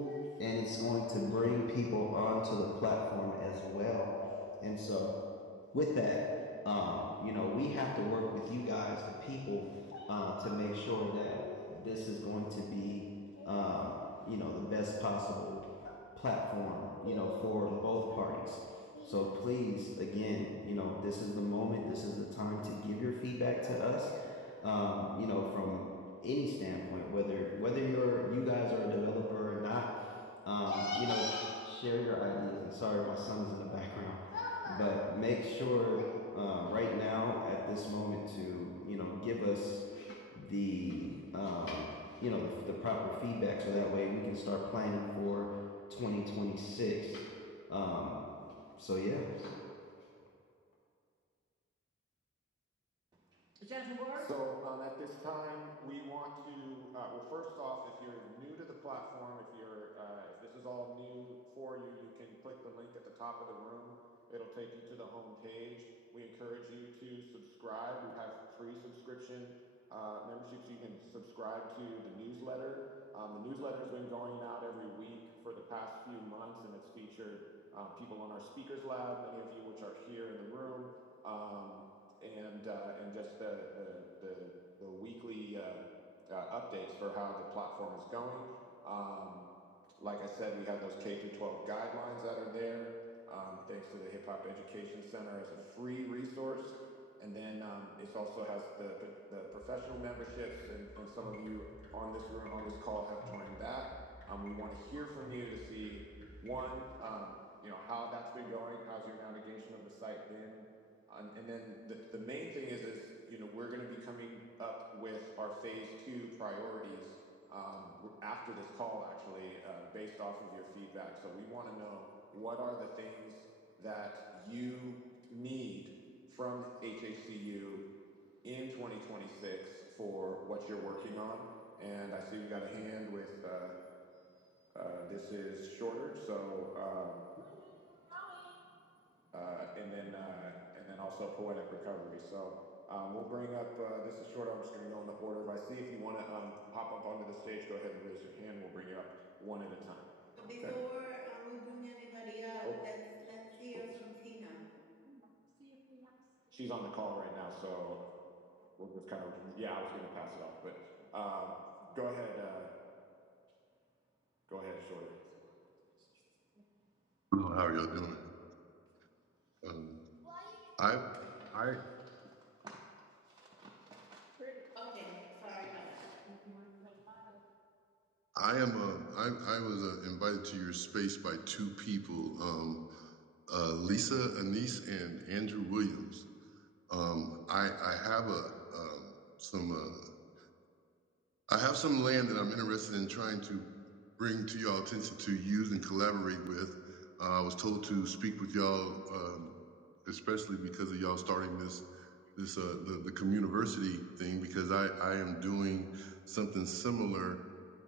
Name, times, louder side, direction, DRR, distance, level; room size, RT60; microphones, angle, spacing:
voice 1, 0.0-5.1 5.7-13.1 13.4-25.8 26.2-45.6 45.9-47.4 47.7-48.2 48.8-49.6, left 2 dB, 65° left, 0 dB, 0.5 m, -36 dB
voice 2, 53.3-62.9 63.2-63.9 64.3-65.9 66.1-69.5 69.9-72.8 73.1-77.4 77.7-80.9 81.2-81.8 82.2-84.5 84.8-85.9 86.3-88.6 88.8-89.5 90.0-92.9 93.3-96.9 97.2-103.8 104.3-106.0 106.4-110.7 111.1-117.2 117.5-122.1 122.3-123.4 123.8-125.0 125.3-125.9 126.3-127.8 128.4-131.4 131.8-133.8 134.7-138.7 139.3-142.5 142.9-149.1 149.4-150.0 150.4-150.7 152.6-152.7 155.1-155.3 155.6-156.1 156.5-158.0 158.8-161.6 161.9-162.7 164.5-165.2 165.5-165.6 166.0-166.1 170.2-170.6 172.6-172.8 173.3-174.8 175.9-177.5, right 2 dB, 20° right, -2 dB, 0.4 m, -45 dB
sound 1, 99.5-106.7, left 1 dB, 40° left, 1.8 m, -54 dB
voice 3, 150.3-154.6 174.7-175.1 175.4-176.0, right 1 dB, 5° left, -8 dB, 1.6 m, -47 dB
voice 4, 167.3-168.3 169.6-170.0 170.8-171.0 171.5-171.8 178.3-183.1 183.5-186.2 186.9-189.1 189.4-190.1 191.5-193.7 194.2-199.5 200.1-202.1 202.4-207.4, right 6 dB, 90° right, 10 dB, 0.3 m, -36 dB
9.6 x 4.1 x 4.3 m, 2.4 s
head